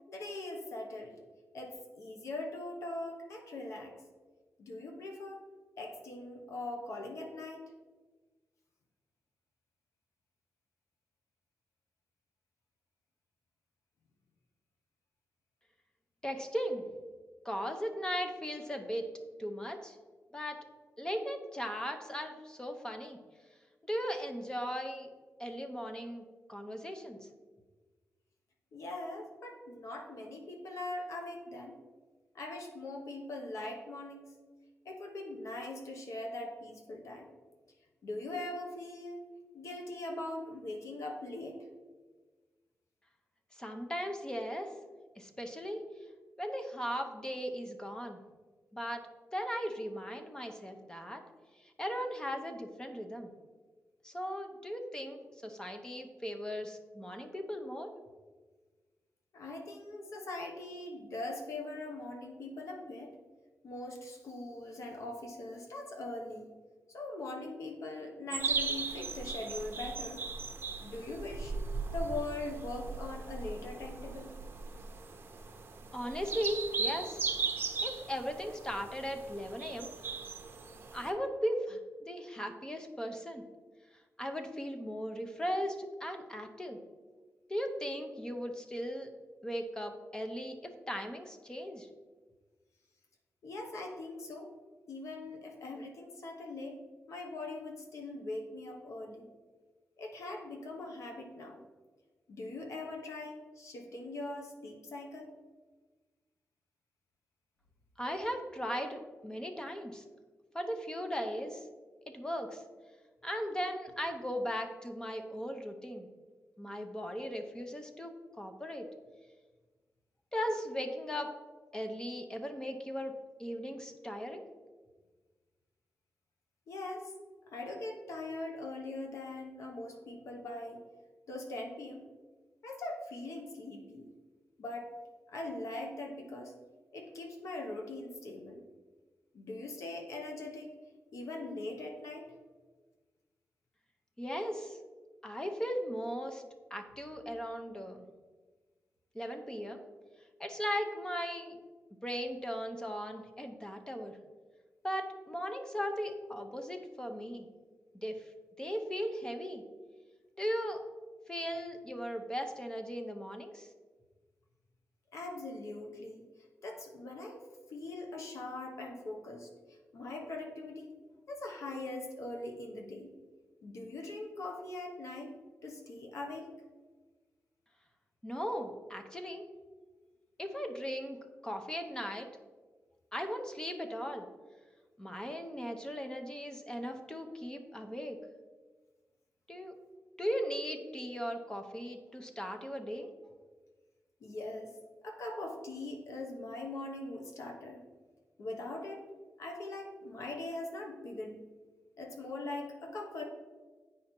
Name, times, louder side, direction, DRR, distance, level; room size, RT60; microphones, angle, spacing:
voice 1, 0.1-1.2 1.5-3.9 4.6-5.4 5.8-7.7 28.7-31.8 32.3-34.2 34.8-37.3 38.0-39.3 39.5-41.6 59.3-63.1 63.6-66.5 66.9-70.2 70.8-71.5 71.9-74.3 93.4-94.5 94.9-96.8 97.1-99.3 100.0-101.6 102.3-105.4 126.7-127.1 127.5-130.8 131.3-132.0 132.6-134.1 134.6-134.9 135.3-136.5 136.9-138.6 139.3-140.7 141.1-142.3 165.1-166.3 166.6-167.4 167.7-170.9 171.3-173.1 173.6-175.3 175.6-176.5 194.2-194.7 195.0-197.8 198.4-199.0 199.4-201.4 202.0-203.2, left 2 dB, 80° left, 2 dB, 1.0 m, -41 dB
voice 2, 16.2-16.8 17.4-19.1 19.4-20.0 20.3-20.6 21.0-23.2 23.8-25.1 25.4-26.2 26.5-27.2 43.5-44.7 45.2-45.8 46.4-48.2 48.7-49.0 49.3-51.2 51.6-53.3 54.0-57.9 75.9-77.2 77.8-79.9 80.9-83.4 84.2-86.8 87.5-89.1 89.4-91.9 108.0-110.0 110.5-111.6 112.1-112.6 113.2-116.1 116.6-118.9 120.3-121.3 121.7-123.1 123.4-124.4 144.2-144.8 145.2-146.4 146.7-148.1 149.1-149.8 150.4-151.6 152.0-154.2 154.8-157.5 158.0-158.3 158.6-159.6 160.4-160.8 161.3-163.7 178.2-179.4 180.4-181.2 181.4-182.3 183.1-184.3 185.0-188.2 189.5-189.7 190.2-193.1, equal, 15° left, 5 dB, 0.7 m, -37 dB
sound 1, 68.3-81.1, right 4 dB, 45° right, 0.7 m, -38 dB
8.4 x 5.0 x 4.4 m, 1.3 s
wide cardioid pair, 140°, 5 cm